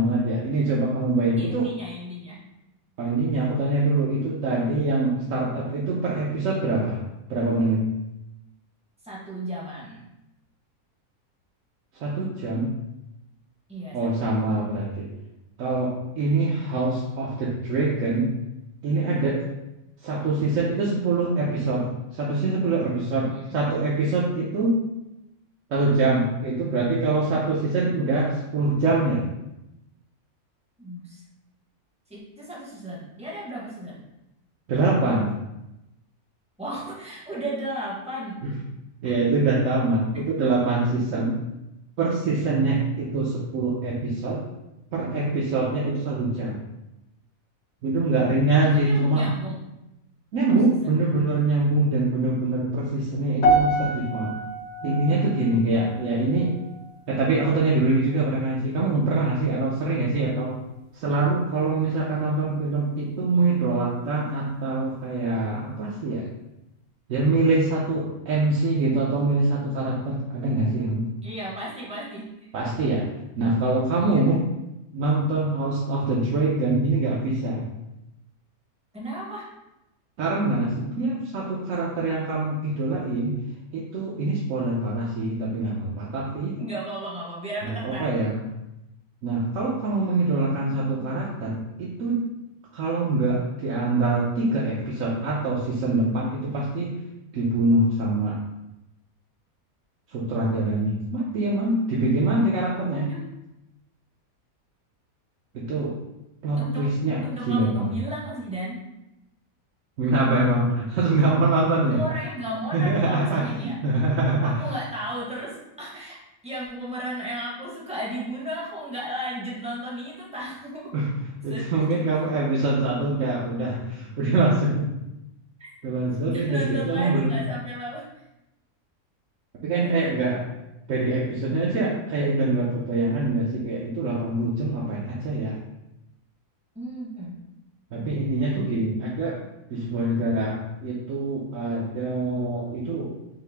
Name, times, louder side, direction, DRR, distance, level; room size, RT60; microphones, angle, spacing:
voice 1, 0.0-1.7 3.0-7.0 7.3-7.9 12.0-12.7 13.9-15.1 15.6-18.3 18.8-19.4 20.0-21.9 22.2-24.8 25.7-29.2 34.7-35.3 39.0-41.4 42.0-44.4 44.9-46.6 47.8-49.2 50.3-54.3 54.8-56.5 57.1-60.6 60.9-66.3 67.1-71.0 72.5-73.1 73.3-74.4 74.9-77.6 80.2-83.4 83.7-86.6 87.8-88.4 89.2-92.2 92.7-96.9 97.3-98.4 100.1-103.1 105.5-105.9 106.4-107.2 107.5-107.9 110.0-112.0 112.7-114.5 120.9-121.1 121.4-124.9 125.8-127.4 129.6-130.4 130.9-135.6 137.9-139.4 139.7-143.1, right 2 dB, 65° right, -5 dB, 1.0 m, -24 dB
voice 2, 1.4-2.4 9.0-10.1 13.7-14.5 23.3-23.6 30.8-31.2 32.1-34.0 36.6-38.4 39.0-39.1 48.6-49.7 50.5-51.0 71.2-72.5 74.0-74.3 78.9-79.5 86.6-88.2 102.9-103.3 106.6-107.0 107.2-108.9 111.7-113.8 114.4-121.0 121.5-122.3 125.6-125.7 126.3-128.2 129.8-130.1 136.7-137.4, right 1 dB, 5° right, -5 dB, 0.6 m, -35 dB
sound 1, 53.4-57.8 58.1-58.5 59.1-59.2, right 1 dB, 60° left, 0.8 m, -28 dB
5.5 x 2.0 x 3.4 m, 0.91 s
omnidirectional pair, 1.5 m